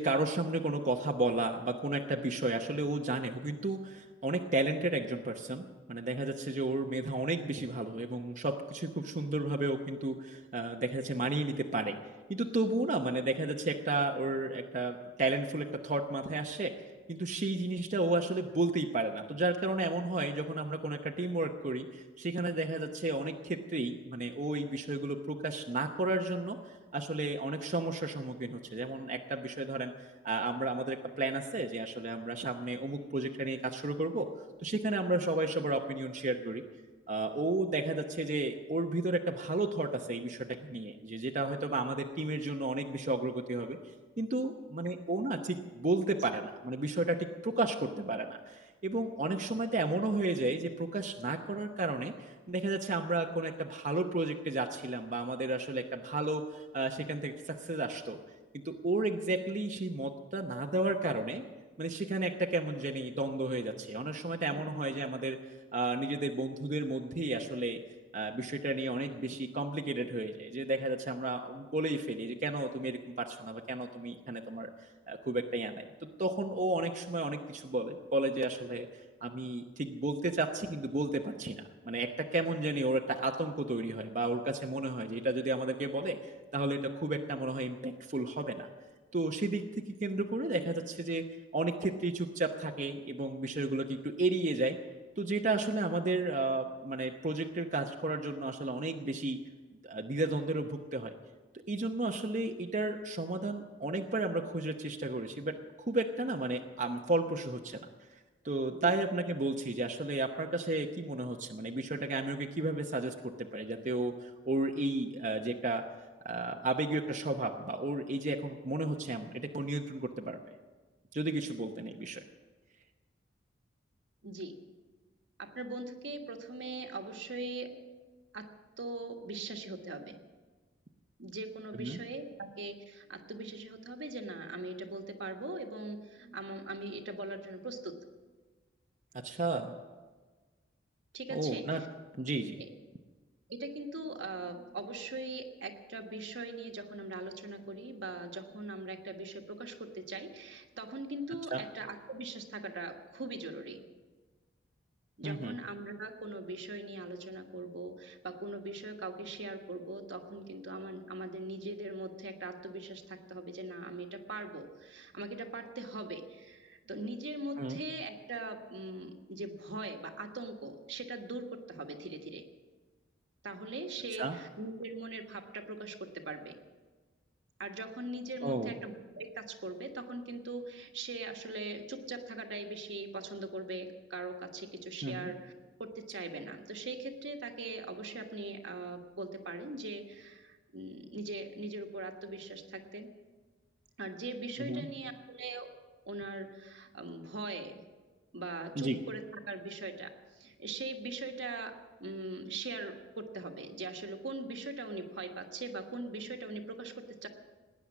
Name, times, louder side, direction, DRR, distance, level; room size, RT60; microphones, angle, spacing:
voice 1, 0.0-12.0 12.3-16.7 17.1-34.3 34.6-36.6 37.1-43.8 44.2-58.2 58.5-61.4 61.8-65.4 65.7-67.8 68.1-74.7 75.1-78.9 79.2-88.7 89.1-89.6 90.0-91.2 91.5-94.8 95.2-99.4 99.8-101.1 101.7-107.8 108.4-115.8 116.2-120.5 121.1-122.2 131.8-132.0 139.2-139.7 141.3-141.8 142.2-142.6 151.5-151.6 155.2-155.5 167.6-167.8 174.2-174.4 178.4-178.7 185.0-185.3 194.6-194.9 198.8-199.0, right 2 dB, 40° right, 3 dB, 0.8 m, -33 dB
voice 2, 124.2-124.6 125.4-127.8 128.3-128.5 128.8-130.2 131.2-138.0 141.1-141.9 142.6-142.7 143.5-153.9 155.2-172.4 173.4-176.6 177.6-185.5 185.8-193.1 194.0-195.7 196.0-197.8 198.3-207.3, right 2 dB, 80° right, 4 dB, 1.5 m, -41 dB
19.0 x 9.6 x 7.3 m, 1.3 s
head